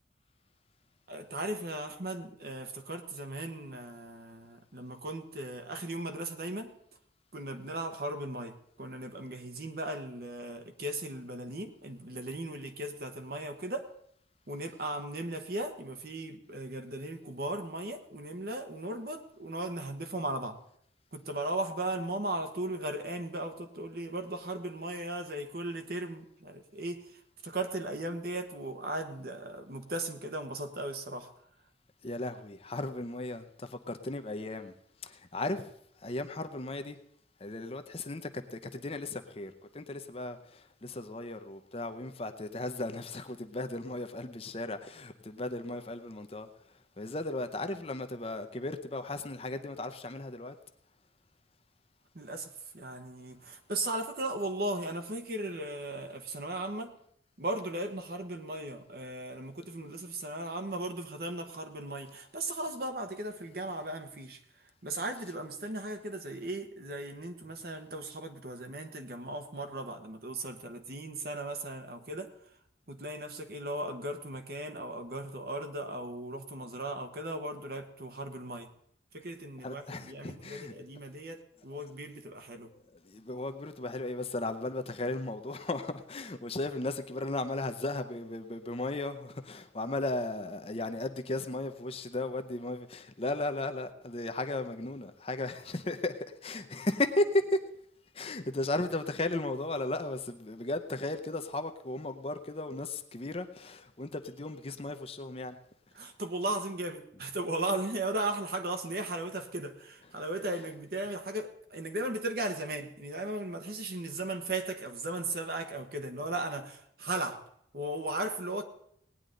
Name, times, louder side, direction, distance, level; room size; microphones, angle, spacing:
voice 1, 1.1-6.7 7.3-13.9 14.5-20.6 21.1-27.1 27.4-31.3 52.1-56.9 57.4-64.4 64.8-72.3 72.9-78.7 79.1-81.4 81.6-82.7 105.9-117.4 117.7-118.6, right 1 dB, 55° right, 1.2 m, -37 dB
voice 2, 32.0-34.7 35.0-35.7 36.0-37.0 37.4-46.5 47.0-50.5 79.6-80.7 82.9-97.6 98.1-105.6, left 2 dB, 30° left, 0.7 m, -35 dB
18.0 x 9.7 x 3.9 m
head